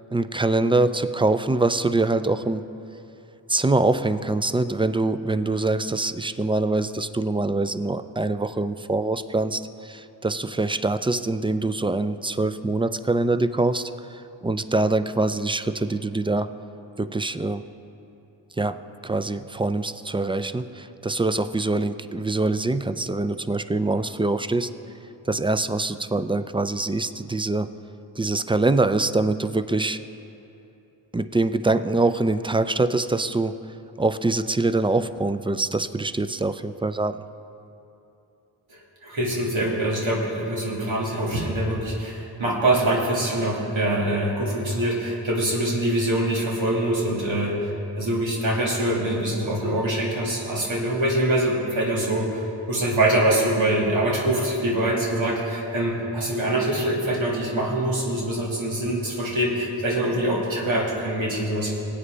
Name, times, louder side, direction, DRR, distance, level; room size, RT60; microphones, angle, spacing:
voice 1, 0.1-2.6 3.5-16.5 17.0-17.6 18.6-24.7 25.2-27.7 28.2-30.0 31.1-33.6 34.0-37.2, right 2 dB, 10° right, 12 dB, 0.4 m, -24 dB
voice 2, 38.7-61.8, right 1 dB, 90° right, -4 dB, 2.1 m, -24 dB
19.5 x 8.3 x 3.3 m, 2.9 s
cardioid pair, 45°, 45 cm